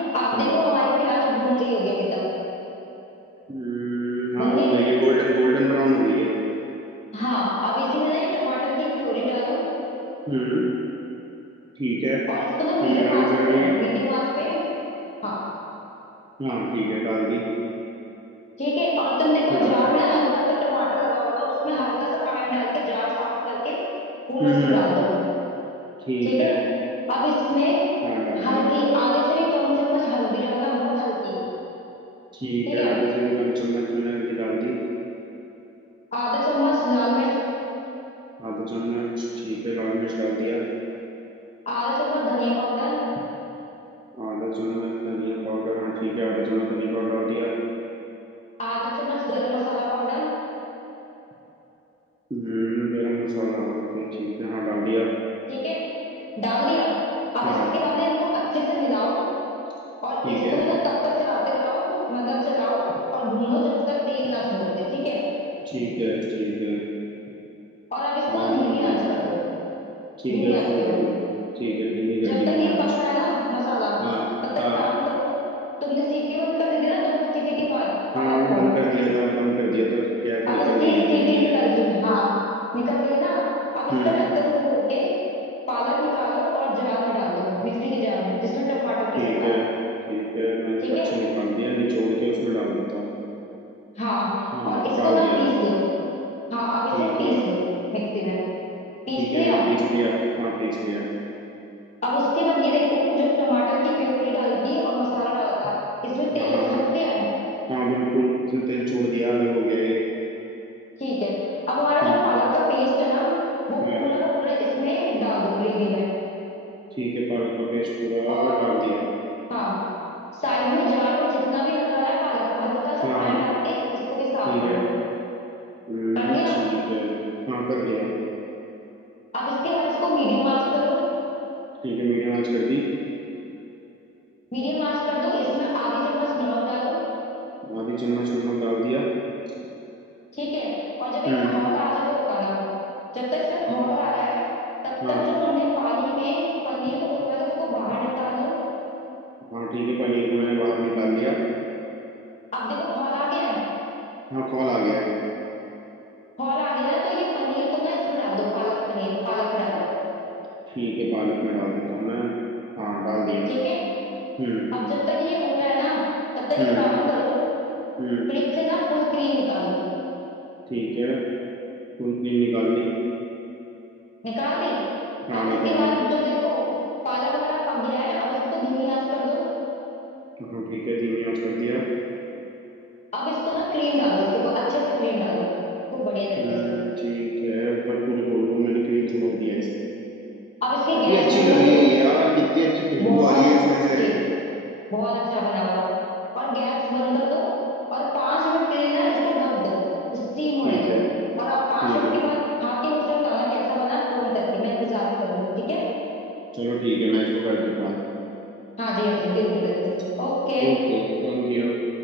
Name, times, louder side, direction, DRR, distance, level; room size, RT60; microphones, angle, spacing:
voice 1, 0.1-2.2 4.4-4.8 7.1-9.6 12.3-14.6 15.2-15.3 18.6-23.8 24.3-25.1 26.2-26.6 27.1-27.8 28.3-31.4 32.7-32.9 36.1-37.3 41.6-43.0 48.6-50.3 55.5-55.8 56.4-56.9 57.3-59.2 60.0-62.8 63.1-65.2 67.9-69.3 70.3-71.0 72.2-74.0 74.5-75.3 75.8-78.7 80.5-82.3 82.7-83.4 83.7-85.1 85.7-89.1 90.8-91.1 94.0-94.3 94.7-95.8 96.5-97.6 97.9-98.4 99.1-99.6 102.0-105.7 106.0-107.3 111.0-111.4 111.7-113.3 113.7-116.1 118.3-118.8 119.5-119.7 120.4-123.8 124.1-124.8 126.1-126.6 129.3-131.0 134.5-137.0 140.3-140.7 141.0-142.6 143.1-144.4 144.8-148.5 152.5-153.6 156.4-159.9 163.5-163.8 164.7-166.0 166.4-167.4 168.3-169.7 174.2-174.8 175.3-176.7 177.0-179.4 183.1-185.5 185.9-186.8 190.6-191.8 193.0-193.5 194.0-194.1 194.9-195.8 196.3-197.5 197.9-199.8 200.1-201.0 201.4-205.8 208.8-210.7, left 1 dB, 35° left, -6 dB, 1.5 m, -23 dB
voice 2, 3.5-6.3 10.3-10.6 11.8-12.2 12.8-13.7 16.4-17.4 19.5-19.7 24.4-24.8 26.1-26.6 28.0-28.7 32.3-34.7 38.4-40.6 44.2-47.5 52.3-55.1 57.4-57.7 60.2-60.6 65.6-66.8 68.3-69.0 70.2-71.1 71.6-72.8 74.0-74.3 74.6-74.8 78.1-81.6 83.9-84.2 89.2-89.7 90.1-93.1 94.5-95.4 96.9-97.4 99.2-101.1 106.3-106.8 107.7-110.0 112.0-112.3 113.8-114.1 117.0-119.0 123.0-123.4 124.5-124.8 125.9-127.1 127.5-128.1 131.8-132.8 137.7-139.0 141.3-141.5 143.7-144.0 145.0-145.3 149.5-151.4 154.3-155.1 160.8-162.3 162.8-163.5 164.4-164.7 166.6-166.9 168.0-168.3 170.7-171.2 172.0-172.9 175.3-176.0 180.4-181.8 186.4-189.8 190.9-194.1 200.6-201.1 201.8-202.2 206.5-208.0 210.6-211.7, right 1 dB, 25° right, -3 dB, 0.6 m, -24 dB
7.2 x 5.0 x 5.5 m, 3.0 s
head